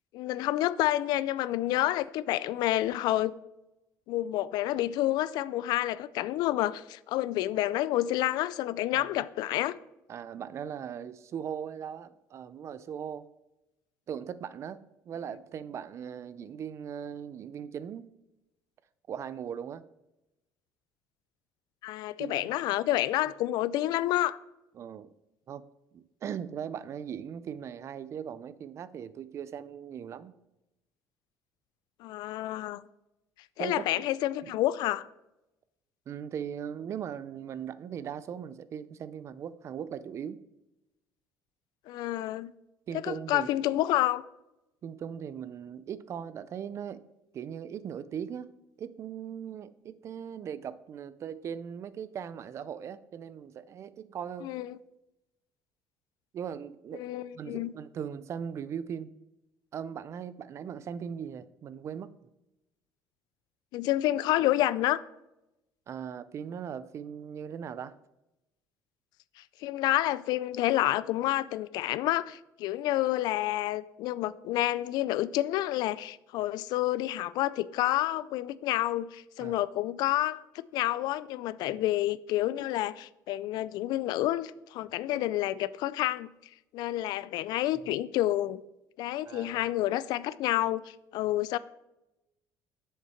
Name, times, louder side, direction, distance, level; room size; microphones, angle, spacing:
voice 1, 0.1-3.3 4.1-9.7 21.8-24.4 32.0-32.8 33.6-35.1 41.9-42.5 42.9-44.2 54.4-54.8 56.9-57.7 63.7-65.0 69.6-86.3 86.7-88.6 89.0-91.6, left 15 dB, 70° left, 0.4 m, -29 dB
voice 2, 10.1-13.3 14.1-18.1 19.1-19.8 22.2-22.5 24.8-25.1 25.5-25.6 25.9-30.3 33.6-34.1 34.4-34.5 36.1-40.4 42.9-43.5 44.8-47.0 47.3-48.5 48.8-54.5 56.3-57.0 57.3-59.1 59.7-62.1 65.9-67.9 79.4-79.6 81.7-81.8 89.3-89.6, right 8 dB, 40° right, 0.4 m, -39 dB
7.7 x 6.5 x 4.4 m
cardioid pair, 135°, 7 cm